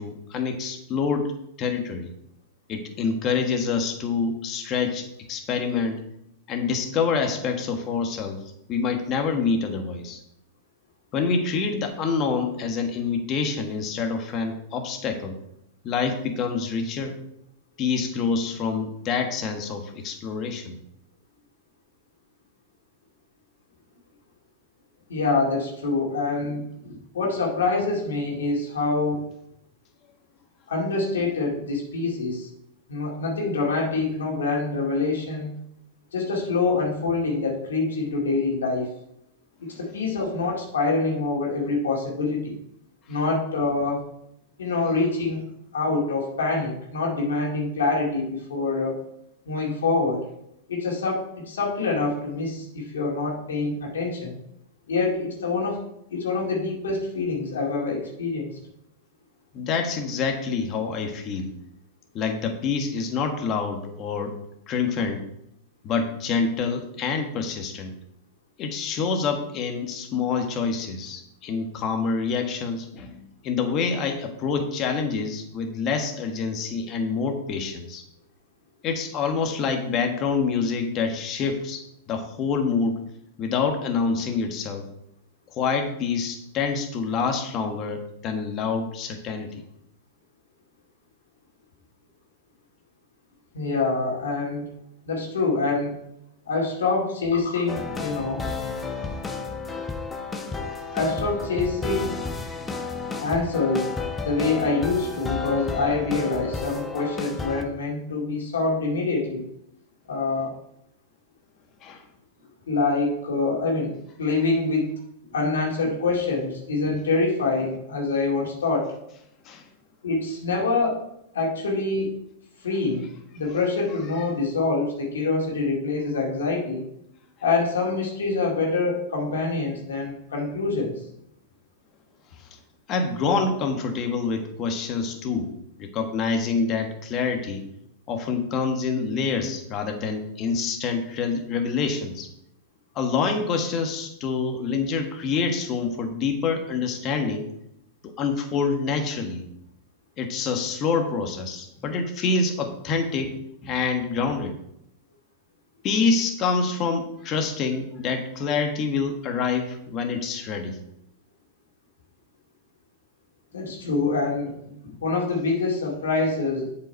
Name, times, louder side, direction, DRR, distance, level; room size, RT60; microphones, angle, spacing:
voice 1, 0.0-1.3 1.6-2.1 2.7-6.0 6.5-8.4 8.7-10.2 11.1-15.4 15.8-17.2 17.8-20.8 39.7-39.8 59.5-61.5 62.1-64.3 64.7-65.2 65.8-67.9 68.6-78.0 78.8-83.0 83.4-84.9 85.6-89.6 111.8-112.0 119.4-119.6 124.1-124.3 132.9-135.5 135.8-137.6 138.1-142.3 142.9-147.5 148.0-149.4 150.2-154.5 155.8-160.8, left 5 dB, 40° left, 5 dB, 1.4 m, -26 dB
voice 2, 25.1-29.3 30.7-32.5 32.9-35.5 36.1-38.9 39.6-42.6 43.1-44.0 44.6-45.4 45.7-49.0 49.5-50.3 50.7-54.4 54.9-55.8 56.1-58.5 93.5-94.7 95.1-96.0 96.5-98.5 100.9-102.2 103.2-103.9 104.2-109.5 110.1-110.5 112.7-114.9 115.3-118.9 120.0-121.1 121.3-122.1 122.6-123.1 123.3-126.8 127.4-130.9 163.5-164.6 165.0-166.7, left 3 dB, 90° left, -2 dB, 2.2 m, -25 dB
sound 1, 97.7-107.6, left 4 dB, 15° left, 0.9 m, -32 dB
7.7 x 5.5 x 4.5 m, 0.77 s
hypercardioid pair, 115°, 0 cm